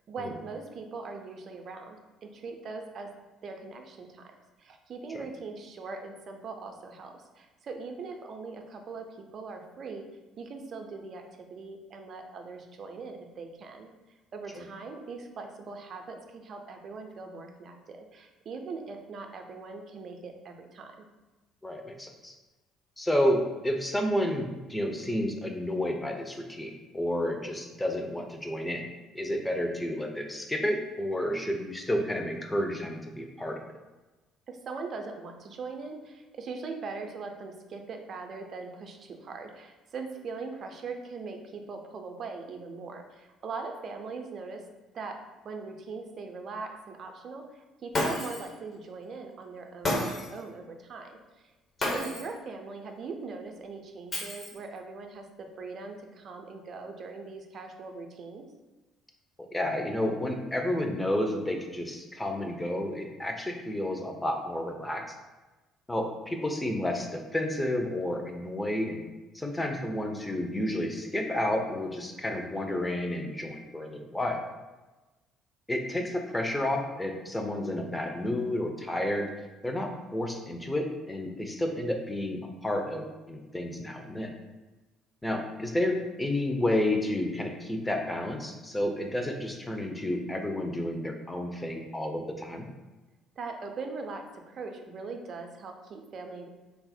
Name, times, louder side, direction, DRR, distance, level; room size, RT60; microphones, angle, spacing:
voice 1, 0.1-2.0 2.2-3.1 3.4-4.3 4.6-10.1 10.4-13.9 14.3-21.1 34.5-44.6 44.9-45.2 45.4-51.4 51.9-58.5 93.4-96.5, right 4 dB, 45° right, 4 dB, 0.4 m, -41 dB
voice 2, 21.6-22.3 23.0-28.9 29.1-33.6 51.8-52.0 59.4-65.0 65.9-69.0 69.3-74.4 75.7-79.3 79.6-84.3 85.2-92.7, left 1 dB, 10° left, 3 dB, 0.5 m, -31 dB
Shatter, 47.9-48.5 49.8-50.4 51.8-52.4 54.1-54.8, left 1 dB, 40° left, 0.8 m, -31 dB
3.4 x 2.0 x 4.1 m, 1.1 s
figure-of-eight pair, 50°, 0 cm